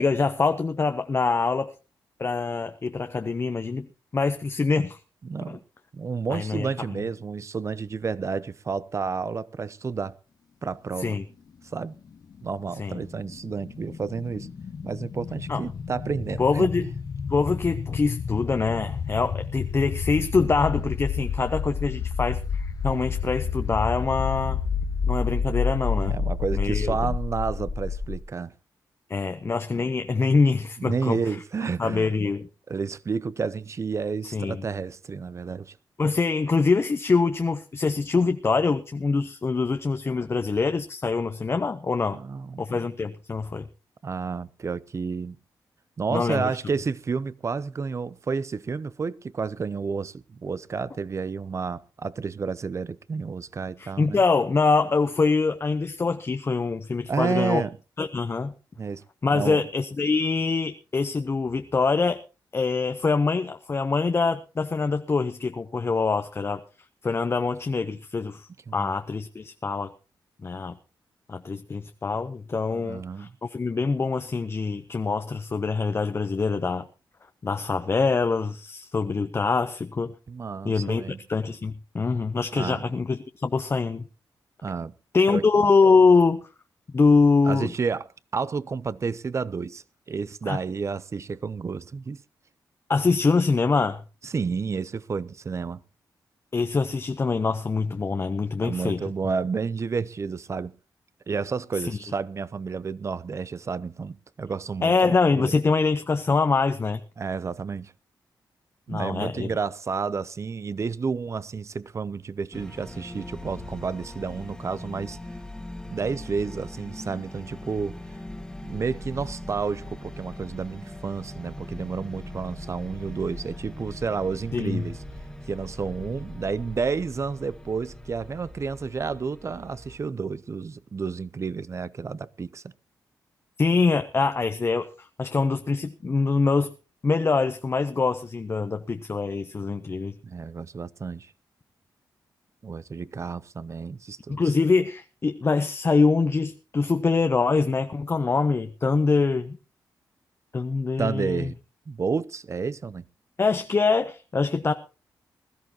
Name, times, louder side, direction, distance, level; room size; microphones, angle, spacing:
voice 1, 0.0-1.7 2.2-3.9 4.1-5.0 5.5-5.6 6.3-6.7 11.0-11.2 12.8-13.0 15.5-15.6 16.4-16.9 17.3-24.6 25.1-26.2 26.5-26.9 29.1-31.4 31.8-32.5 34.3-34.6 36.0-42.2 42.6-43.6 46.1-46.5 53.8-57.6 58.0-58.5 59.2-62.2 62.5-66.6 67.0-69.9 70.4-70.8 71.3-76.9 77.4-80.1 80.6-81.0 81.3-84.0 85.1-86.5 86.9-87.7 90.5-90.6 92.9-94.0 96.5-99.0 101.7-102.0 104.8-107.0 108.9-109.5 124.5-124.8 133.6-136.7 137.0-140.2 144.3-149.6 150.5-151.5 153.4-154.7, left 4 dB, 35° left, 0.7 m, -24 dB
voice 2, 5.2-5.6 5.9-10.2 10.6-11.2 11.6-12.0 12.4-14.5 14.8-16.9 24.4-24.5 26.0-28.5 30.8-32.1 32.7-35.7 42.1-42.9 44.0-45.4 46.0-54.2 57.1-57.8 58.8-59.0 59.3-59.6 68.7-68.9 72.7-73.3 80.3-81.2 82.5-82.9 84.6-84.9 85.3-85.4 87.4-92.2 94.2-95.8 98.6-100.8 101.3-105.5 107.2-107.9 108.9-115.2 115.9-118.0 118.6-125.0 125.5-132.6 140.2-141.3 142.6-144.5 151.0-151.5 151.9-153.0, right 5 dB, 40° right, 0.6 m, -31 dB
sound 1, 12.3-28.2, left 6 dB, 55° left, 1.2 m, -30 dB
sound 2, 112.5-130.0, left 1 dB, 10° left, 1.7 m, -40 dB
20.5 x 13.5 x 2.9 m
cardioid pair, 95°, 8 cm